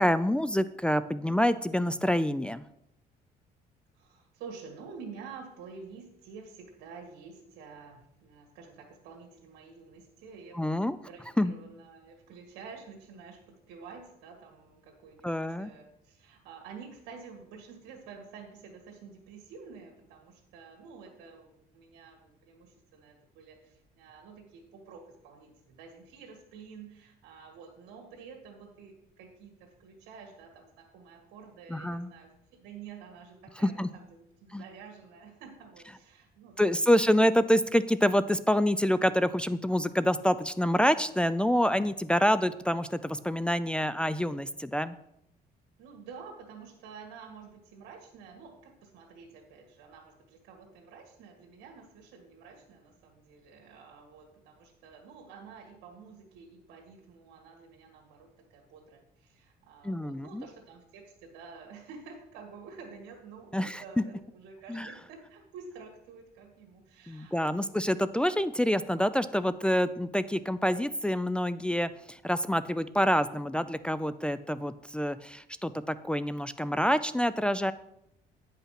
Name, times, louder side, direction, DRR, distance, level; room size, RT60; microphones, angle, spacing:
voice 1, 0.0-2.6 10.5-11.0 11.4-11.5 15.2-15.7 31.7-32.1 33.6-33.9 34.5-34.6 36.6-44.9 59.8-60.4 63.5-64.0 64.7-64.9 67.1-77.7, equal, 5° left, 12 dB, 0.3 m, -27 dB
voice 2, 4.0-36.6 45.8-67.7, right 5 dB, 90° right, -1 dB, 1.9 m, -49 dB
9.7 x 5.7 x 5.8 m, 0.78 s
cardioid pair, 110°, 17 cm